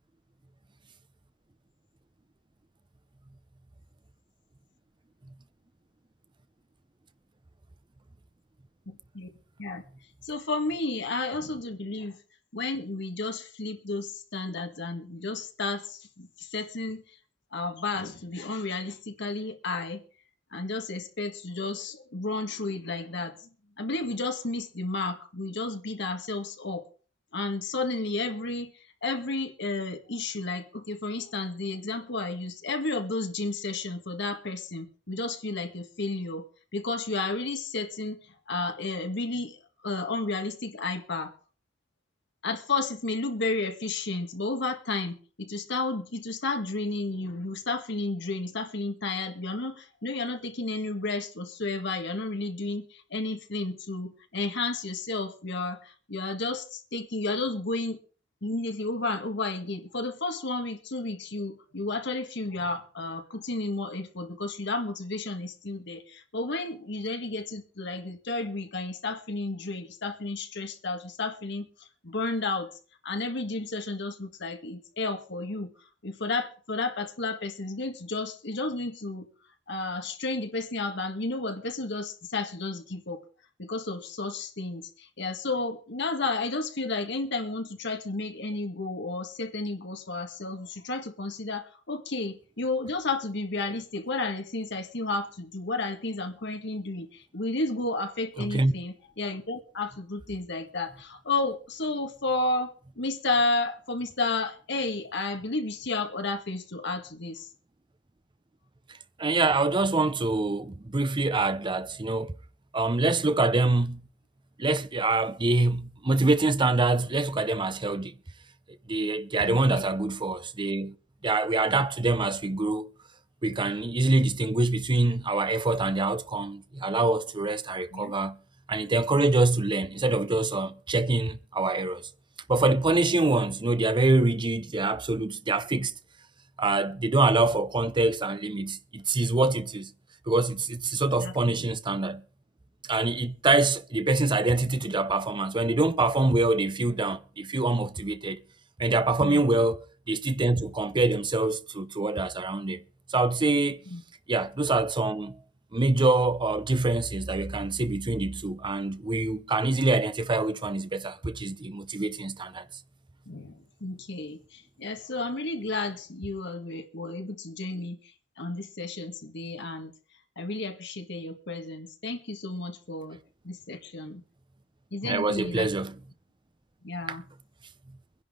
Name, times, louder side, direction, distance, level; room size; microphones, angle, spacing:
voice 1, 8.9-9.3 9.6-9.8 10.2-12.2 12.5-17.0 17.5-20.0 20.5-23.3 23.8-26.9 27.3-28.7 29.0-36.5 36.7-38.2 38.5-41.3 42.4-58.0 58.4-71.7 72.0-72.7 73.0-75.7 76.0-79.3 79.7-83.2 83.6-107.5 119.4-119.8 127.9-128.1 141.2-141.6 149.2-149.4 153.9-154.0 163.3-168.0 168.4-169.9 170.4-173.2 173.4-174.2 174.9-175.7 176.8-177.3, left 3 dB, 65° left, 1.8 m, -32 dB
voice 2, 98.4-98.7 109.2-112.3 112.7-114.1 114.6-118.1 118.9-120.9 121.2-122.9 123.4-128.4 128.7-132.1 132.5-135.9 136.6-139.9 140.3-142.2 142.8-148.4 148.8-149.8 150.1-152.8 153.1-153.8 154.3-155.4 155.7-162.7 175.0-176.0 177.1-177.2, right 2 dB, 25° right, 0.7 m, -25 dB
23.5 x 10.5 x 3.8 m
head